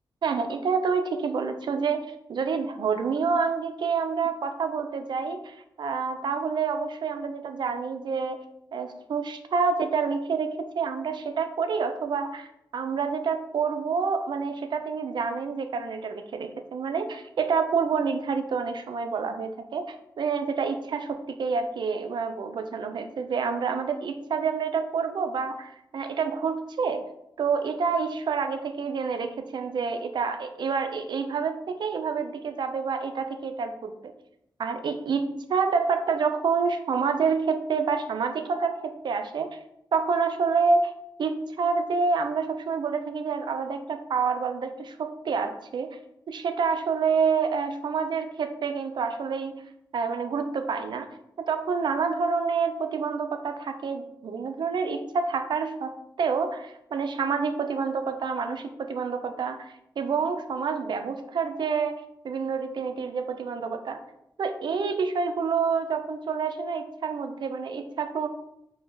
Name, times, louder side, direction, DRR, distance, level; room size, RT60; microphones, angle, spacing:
voice 1, 0.2-8.4 8.7-27.1 27.4-34.1 34.6-39.6 39.9-40.9 41.2-46.0 46.3-49.6 49.9-51.1 51.4-64.0 64.4-68.3, right 5 dB, 65° right, 7 dB, 0.4 m, -28 dB
4.1 x 2.2 x 3.3 m, 0.81 s
cardioid pair, 70°, 8 cm